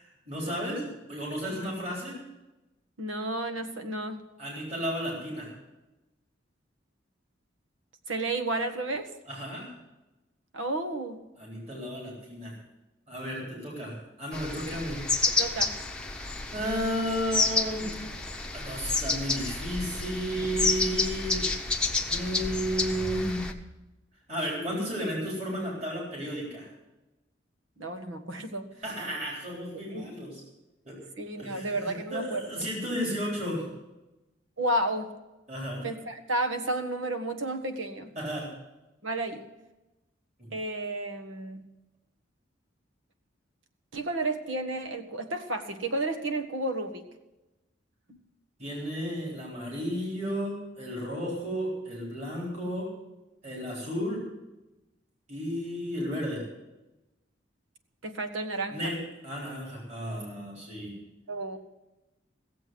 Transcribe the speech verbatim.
¿No sabes? ¿O no sabes una frase? No, no, sé, no. Anita lava la tina. ¿Se lee igual al revés? Ajá. Oh. Anita lava la tina. A ver, te toca. Ah, no, me toca a mí. Te toca. Ah, está muy difícil. Mm. A ver, ¿cuántos elementos forman la tabla periódica? No, no me acuerdo. Somos muy malos. Sí, no, de verdad que no me acuerdo. ciento dieciocho. Wow. Ajá. Pensa, estaba pensando en un número mucho más pequeño. Ajá. Vale ahí. Eh, ¿Qué colores tiene el cubo? Esto es fácil. ¿Qué colores tiene el cubo Rubik? Tiene el amarillo, el rojo, el blanco, el azul y el verde. Te faltó el naranja. Ne ah, naranja. Ah, sí. Oh.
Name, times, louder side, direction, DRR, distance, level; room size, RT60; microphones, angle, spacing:
voice 1, 0.3-2.2 4.4-5.5 9.3-9.7 11.4-12.5 13.1-15.0 16.5-17.9 18.5-21.5 22.0-23.5 24.3-26.7 28.8-30.4 30.8-31.0 31.4-33.7 35.5-35.9 38.2-38.5 40.4-40.5 48.6-52.9 53.4-54.2 55.3-56.4 58.7-59.0 59.2-61.0, equal, 35° right, -4 dB, 3.9 m, -33 dB
voice 2, 3.0-4.2 8.1-9.1 10.5-11.2 15.4-15.8 27.8-28.7 29.9-30.2 31.2-32.4 34.6-35.1 35.8-38.1 39.0-39.5 40.5-41.7 43.9-47.1 58.0-58.8 61.3-61.6, right 2 dB, 85° right, 6 dB, 1.4 m, -32 dB
sound 1, 14.3-23.5, left 3 dB, 5° left, 0.8 m, -30 dB
15.5 x 7.8 x 7.7 m, 1.0 s
head